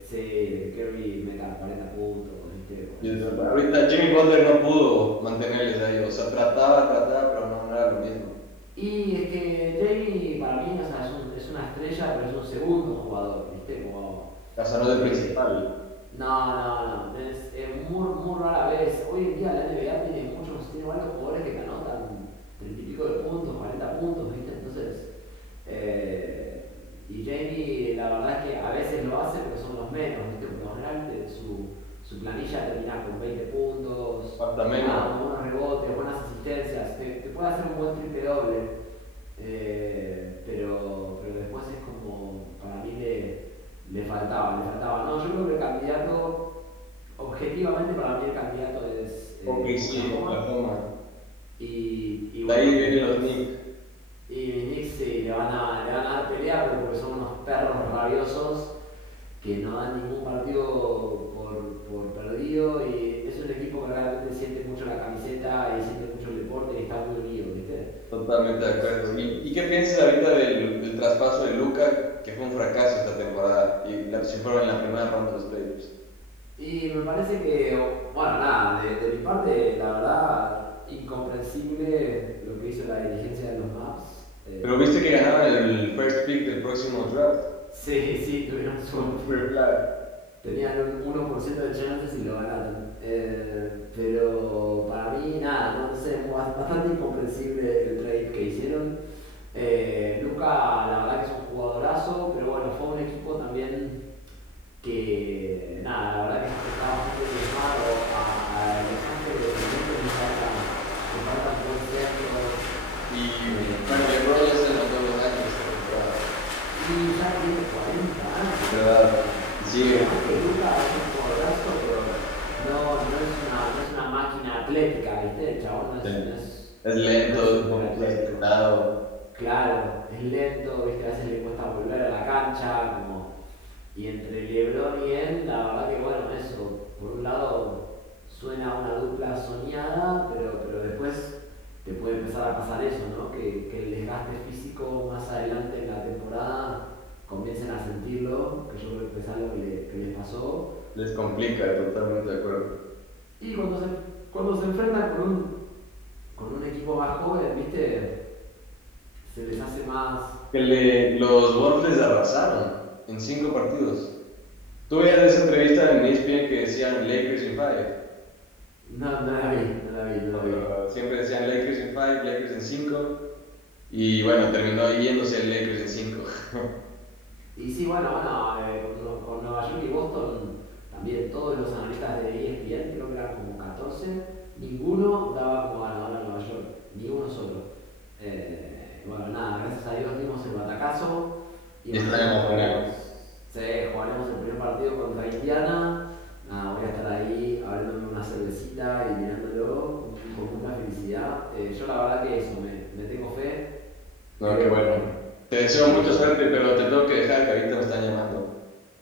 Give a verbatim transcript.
Sí, Curry meta cuarenta puntos, ¿viste? Y eso, ahorita Jimmy Butler no pudo mantenerles ahí, o sea, trataba, trataba, pero no, no era lo mismo. Y es que Jamie para mí, o sea, es, un, es una estrella, pero es un segundo jugador, ¿viste? Como, o sea, no es el principal. No, no, no, es, es muy, muy rara vez. Hoy en día la N B A tiene muchos, tiene varios jugadores que te anotan treinta y pico de puntos, cuarenta puntos, ¿viste? Entonces, eh, y Jamie la verdad es que a veces lo hace, pero son los menos, ¿viste? Por lo general su, su planilla termina con veinte puntos, ah, buenos rebotes, buenas asistencias, te, te puede hacer un buen triple doble, eh, pero, pero después es como, para mí le, le faltaba, le faltaba. No, yo creo que el candidato, objetivamente para mí el candidato es eh, okay, sí, Oklahoma. Y, y bueno, ahí vienen los Knicks. Y los Knicks sí, le van, a, le van a dar pelea, pero porque son unos perros rabiosos que no dan ningún partido por, por perdido, y es un equipo que realmente siente mucho la camiseta y siente mucho el deporte y está muy unido, ¿viste? Totalmente de acuerdo. ¿Y, y qué piensas ahorita del, del traspaso de Luka, que fue un fracaso esta temporada, y la, si fueron en la primera ronda de los playoffs? Y me parece que, bueno, nada, de, de mi parte, la verdad, incomprensible lo que hizo la dirigencia de los Mavs. Eh, Pero viste que ganaban el first pick del próximo draft. Sí, sí, tuvieron suerte. Tenían un uno por ciento de chances y lo ganaron. Eh, pero para mí, nada, no sé, bastante incomprensible el trade que hicieron. Eh, Luka, la verdad que es un jugadorazo, pero bueno, fue un equipo también que, nada, la verdad que estaba bastante diezmado a Alexander de momento que faltan, que faltan buen centro. Y bueno, el rol ya se notó los años esta temporada. Y ya tiene cuarenta años. ¿Verdad? Sí. Aunque Luka es un jugadorazo, pero no, no, es una, no es una máquina atlética, ¿viste? El chabón no es, sí. no es, es lento, es como atlético. Claro, es lento, ¿viste? A veces le cuesta volver a la cancha, como... Y entre LeBron y él, la verdad que bueno, eso, por un lado suena una dupla soñada, pero, pero después te puede empezar a pasar eso, ¿no? Que, que el desgaste físico más adelante en la temporada comiencen a sentirlo, que yo creo que es algo que, le, que les pasó. Les complica, totalmente de acuerdo. Y cuando se, cuando se enfrentan con un, con un equipo más joven, ¿viste? Se les hace más... Que le, los Wolves les arrasaron en cinco partidos. ¿Tú veías esa entrevista en E S P N que decían Lakers in five? No, no la vi, no la vi, no la vi. Pero siempre decían Lakers in five, Lakers en cinco. Y bueno, terminó yéndose el Lakers en cinco. Y sí, bueno, bueno, eh, con, con Nueva York y Boston también todos los analistas de E S P N, creo que eran como catorce, ninguno daba como ganador a Nueva York, ni uno solo. Eh, bueno, nada, gracias a Dios dimos el batacazo. Y estaremos con él. Sí, jugaremos el primer partido contra Indiana. Nada, voy a estar ahí abriéndome una cervecita y mirándolo con mucha felicidad. Eh, yo la verdad que eso, me, me tengo fe. No, qué bueno. Te deseo mucha suerte, pero te tengo que dejar que ahorita me están llamando.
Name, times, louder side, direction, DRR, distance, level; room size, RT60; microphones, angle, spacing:
voice 1, 0.1-3.7 8.8-14.2 14.9-15.3 16.1-22.2 22.6-25.0 25.7-31.7 32.0-34.4 34.8-38.7 39.4-43.3 43.9-46.4 47.2-50.4 51.6-53.1 54.3-58.7 59.4-67.8 68.9-69.4 76.6-84.2 84.4-84.8 87.8-89.4 90.4-104.0 104.8-110.7 111.1-112.6 113.4-114.0 116.8-119.4 119.9-122.2 122.6-126.7 127.2-128.4 129.3-133.2 134.0-137.8 138.3-141.3 141.9-146.8 147.3-150.7 153.4-154.0 154.3-155.5 156.4-158.1 159.3-160.3 168.8-170.6 177.6-180.5 180.9-184.2 184.5-186.6 186.9-187.6 188.2-191.3 191.8-192.8 193.5-196.0 196.4-203.6 204.5-205.1 205.8-206.2, equal, 20° right, -7 dB, 0.6 m, -28 dB
voice 2, 3.0-8.3 14.6-15.6 34.4-35.0 49.5-50.8 52.5-53.5 68.1-75.7 84.6-87.4 88.9-89.8 113.1-116.1 118.7-119.1 119.6-120.5 126.0-126.2 126.8-128.1 128.4-128.9 151.0-152.7 160.5-162.7 163.1-164.1 164.9-167.9 170.3-173.1 173.9-176.7 191.9-192.8 204.4-205.0 205.5-208.4, left 1 dB, 25° left, -2 dB, 0.4 m, -22 dB
sound 1, 106.5-123.8, left 2 dB, 90° left, 0.4 m, -31 dB
2.3 x 2.0 x 3.1 m, 1.1 s
head